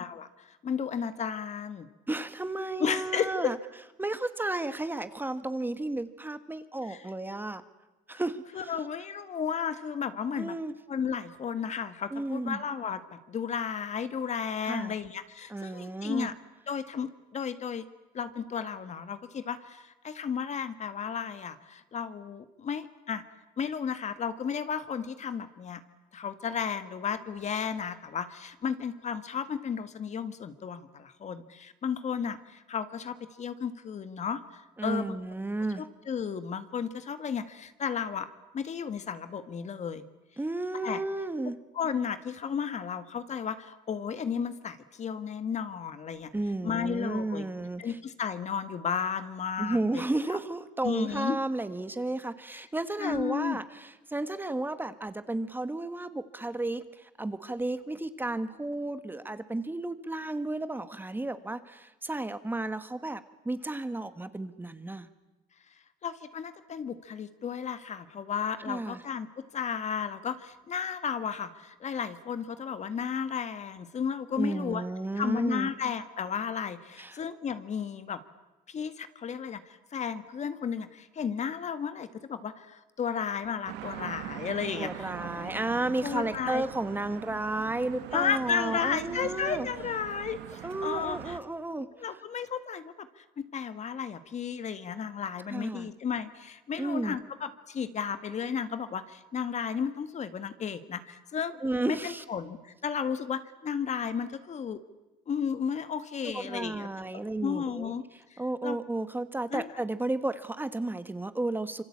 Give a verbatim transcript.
เราอะ มันดูอนาจาร ทำไมอะ? ไม่เข้าใจ ขยายความตรงนี้ที นึกภาพไม่ออกเลยอะ คือเราไม่รู้อะ คือแบบว่าเหมืออืนแบบม คนหลายคนน่ะค่ะ เขาอืจะพูดว่าเรม าอะแบบดูร้าย ดูแรคง ่ะ อะไรอย่างเงี้ย อืซึ่งจริง ๆ อะ ม โดยธรรม โดย โดยเราเป็นตัวเราเนาะ เราก็คิดว่า ไอ้คำว่าแรงแปลว่าอะไรอะ เราไม่ อะ ไม่รู้นะคะ เราก็ไม่ได้ว่าคนที่ทำแบบเนี้ยเขาจะแรงหรือว่าดูแย่นะ แต่ว่ามันเป็นความชอบ มันเป็นรสนิยมส่วนตัวของแต่ละคน บางคนน่ะเขาก็ชอบไปเที่ยวกลางคืนเนาะ อืเออ บางคนเขาก็ชอบม ดื่ม บางคนก็ชอบอะไรเงี้ย แต่เราอะไม่ได้อยู่ในสารระบบนี้เลย อืแต่ทุกม คนน่ะที่เข้ามาหาเราเข้าใจว่า โอ๊ย อันนี้มันสายเที่ยวแน่นอน อะไรเงี้ย อืไม่เลย อันนี้ม คือสายนอนอยู่บ้านมาโอ้โฮ ก อะไรอย่างเงี้ย อตรืงข้าม ม ไรงี้ ใช่ไหมคะ งั้นแสใชดงว่า ่ งั้นแสดงว่าแบบอาจจะเป็นเพราะด้วยว่าบุคลิก อ่า บุคลิก วิธีการพูด หรืออาจจะเป็นที่รูปร่างด้วยหรือเปล่าคะ? ที่แบบว่าใส่ออกมาแล้วเขาแบบวิจารณ์เราออกมาเป็นแบบนั้นน่ะ เราคิดว่าน่าจะเป็นบุคลิกด้วยแหละค่ะ เพราะว่าคเรา่ก็ะ การพูดจา แล้วก็หน้าเราอะค่ะ หลาย ๆ คนเขาจะแบบว่าหน้าแรง ซึ่งเราก็อืไม่รู้ว่าคำว่าหน้าม แรงแปลว่าอะไร ซึ่งอย่างมีแบบพี่ ช เขาเรียกอะไรนะ แฟนเพื่อนคนหนึ่งอะ เห็นหน้าเราเมื่อไรก็จะบอกว่า "ตัวร้ายมาแล้ว ตัวร้าย" อะไรอย่ตางัวเงี้ย ร้าย อา มีตัวรคาแรก้าเตอย ร์ของนางร้ายหรือเปอล่า? า นางร้าเออ ย ใช่ ๆ นางร้าย เอเออ อ ๆ ๆ ๆ ๆ เราก็ไม่เข้าใจว่าแบบมันแปลว่าอะไรอะพี่ อะไรอย่างเงี้ย นางร้ายคมัน่ะ ไม่ดีใช่ไหม ไม่รู้นางอืม ก็แบบฉีดยาไปเรื่อย นางก็บอกว่า "นางร้ายนี่มันต้องสวยกว่านางเอกนะ" ซึ่งอืม ไม่เป็นผล แต่เรารู้สึกว่านางร้ายมันก็คือ อืม ไม่โอเค อะไรตัวร้าอย่างเงี้ย แต่ย แบบ อะไรงอือี ้ เอแล้ว อ ๆ ๆ เข้าใจ แตล่ ้ว แต่ในบริบทเขาอาจจะหมายถึงว่า เออ เราสุ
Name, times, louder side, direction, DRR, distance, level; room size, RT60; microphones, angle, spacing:
voice 1, 0.0-1.9 2.8-3.5 6.9-7.0 8.5-10.5 10.9-16.3 16.7-17.8 18.1-23.2 23.6-25.8 26.1-35.2 35.7-38.3 38.5-40.0 40.8-41.0 41.7-46.3 46.6-47.5 47.8-50.0 50.3-50.4 50.8-51.4 53.0-53.6 66.0-69.3 69.5-74.8 75.2-78.2 78.7-85.1 85.4-85.5 86.0-86.6 88.1-91.4 92.0-101.6 101.9-104.8 105.3-108.0 108.3-108.8 109.5-109.7, left 7 dB, 45° left, 11 dB, 1.7 m, -33 dB
voice 2, 2.1-3.6 4.0-7.6 8.1-8.7 10.3-10.7 12.1-12.6 14.6-15.0 15.5-16.3 34.8-35.8 40.4-41.6 46.3-48.0 49.6-63.2 63.4-65.1 68.6-69.0 74.4-75.7 77.0-77.2 84.7-89.7 90.6-92.1 95.5-95.9 96.8-97.2 101.6-102.2 106.3-107.9 108.4-111.8, right 2 dB, 10° right, 11 dB, 1.4 m, -33 dB
sound 1, 83.7-91.4, right 13 dB, 90° right, 1.4 m, -42 dB
26.5 x 24.5 x 8.6 m, 1.1 s
cardioid pair, 110°, 17 cm